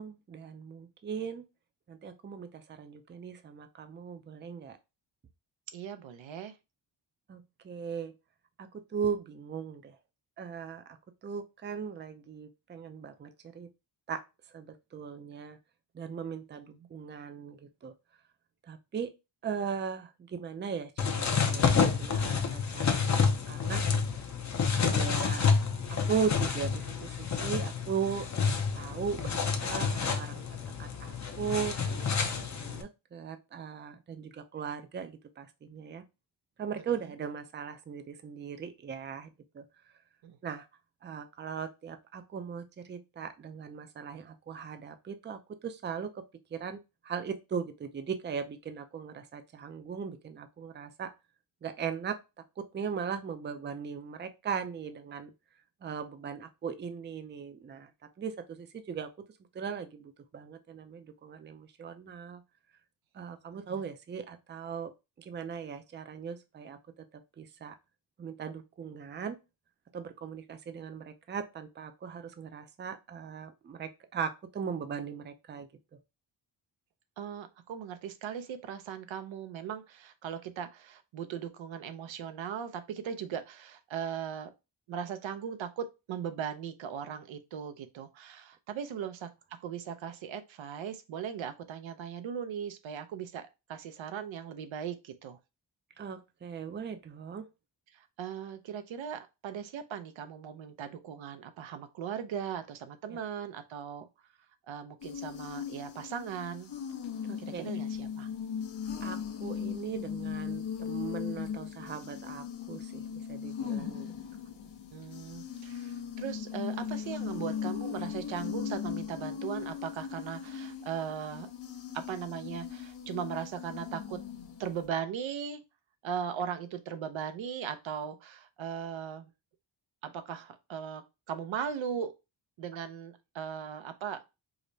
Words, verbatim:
dan mungkin nanti aku mau minta saran juga nih sama kamu, boleh nggak? Iya boleh. Oke, aku tuh bingung deh. Eee, aku tuh kan lagi pengen banget cerita sebetulnya dan meminta dukungan gitu. Tapi, eee, gimana ya ceritanya biar bisa cerita karena kayak aku juga di satu sisi aku, eee, tahu bahwa orang terdekat aku, teman dekat, eee, dan juga keluarga gitu pastinya ya, kan mereka udah ada masalah sendiri-sendiri ya gitu. Nah, eee, kalau tiap aku mau cerita dengan masalah yang aku hadapi tuh, aku tuh selalu kepikiran hal itu gitu. Jadi kayak bikin aku ngerasa canggung, bikin aku ngerasa nggak enak, takutnya malah membebani mereka nih dengan, eee, beban aku ini nih. Nah, tapi di satu sisi juga aku tuh sebetulnya lagi butuh banget yang namanya dukungan emosional. Eee, kamu tahu nggak sih atau gimana ya caranya supaya aku tetap bisa meminta dukungan atau berkomunikasi dengan mereka tanpa aku harus ngerasa, eee, merek aku tuh membebani mereka gitu? Eee, aku mengerti sekali sih perasaan kamu. Memang kalau kita butuh dukungan emosional, tapi kita juga, eee, merasa canggung takut membebani ke orang itu, gitu. Tapi sebelum sak aku bisa kasih advice, boleh nggak aku tanya-tanya dulu nih, supaya aku bisa kasih saran yang lebih baik, gitu? Oke, boleh dong. Eee, kira-kira pada siapa nih kamu mau minta dukungan? Apa sama keluarga, atau sama Ya. teman, atau, eee, mungkin sama, ya pasangan? Kira-kira Oke, dengan siapa? aku ini dengan temen atau sahabat aku sih bisa dibilang gitu. Mmm, terus, eee, apa sih yang membuat kamu merasa canggung saat meminta bantuan? Apakah karena, eee, apa namanya, cuma merasa karena takut terbebani, eee, orang itu terbebani, atau, eee, apakah, eee, kamu malu dengan, eee, apa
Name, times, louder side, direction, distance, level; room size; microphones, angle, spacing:
voice 1, 0.0-1.4 1.9-4.8 7.3-8.1 8.6-10.0 10.4-10.8 11.2-13.7 14.1-14.2 14.5-15.6 15.9-17.9 18.7-19.1 19.4-23.8 24.8-25.5 25.9-30.5 30.8-36.0 36.6-39.6 40.4-40.7 41.0-46.2 46.5-51.1 51.6-52.2 52.6-55.3 55.8-57.9 58.2-59.1 59.5-62.4 63.1-64.9 65.2-67.1 67.4-67.8 68.2-69.4 69.9-75.7 96.0-97.5 103.1-103.2 107.3-107.6 109.0-114.1, right 6 dB, 25° right, 0.4 m, -38 dB
voice 2, 5.7-6.5 16.7-16.9 40.2-40.4 63.7-63.8 77.2-84.5 84.9-89.3 89.6-95.4 98.0-104.1 104.7-106.7 107.4-108.3 114.9-121.5 121.9-124.2 124.6-125.6 126.0-129.3 130.0-132.1 132.6-134.2, right 8 dB, 90° right, 0.6 m, -38 dB
sound 1, 21.0-32.8, left 5 dB, 40° left, 0.6 m, -29 dB
sound 2, 105.0-124.9, left 8 dB, 75° left, 0.9 m, -38 dB
4.9 x 2.1 x 2.6 m
wide cardioid pair, 110°, 45 cm